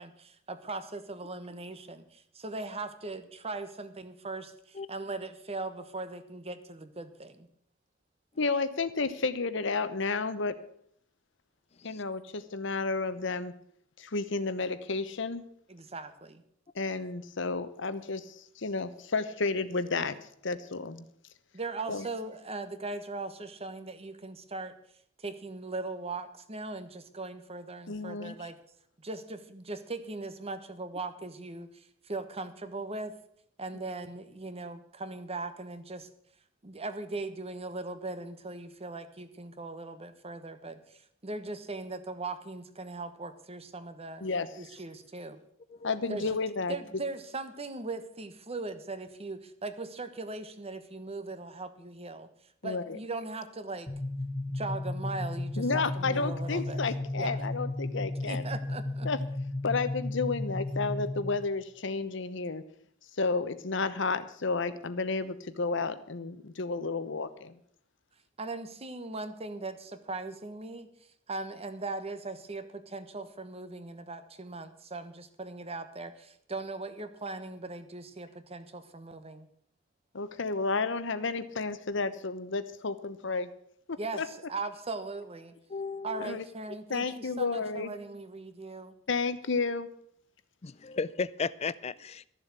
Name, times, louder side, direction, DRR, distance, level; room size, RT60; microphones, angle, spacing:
voice 1, 0.0-7.5 15.7-16.4 21.5-24.7 25.2-28.6 29.0-33.1 33.6-36.1 36.6-40.8 41.2-44.3 44.6-45.4 46.1-46.3 46.7-52.3 52.6-53.9 54.5-56.8 57.2-57.4 58.2-59.1 68.4-70.9 71.3-79.5 84.0-85.5 86.0-88.9, right 3 dB, 30° right, 10 dB, 1.2 m, -39 dB
voice 2, 8.4-10.6 11.8-13.5 14.0-15.4 16.7-20.2 20.4-21.0 21.9-22.1 27.9-28.4 44.2-44.5 45.8-46.8 52.6-53.0 55.6-58.4 59.0-59.2 59.6-62.6 63.2-67.6 80.1-83.5 83.9-84.3 86.2-86.4 86.9-87.9 89.1-89.9, left 4 dB, 65° left, 13 dB, 0.9 m, -31 dB
sound 1, 53.9-61.4, left 2 dB, 10° left, 1.7 m, -34 dB
voice 3, 85.7-86.2 90.6-92.3, left 4 dB, 35° left, 18 dB, 0.5 m, -35 dB
13.5 x 7.5 x 8.2 m, 0.68 s
head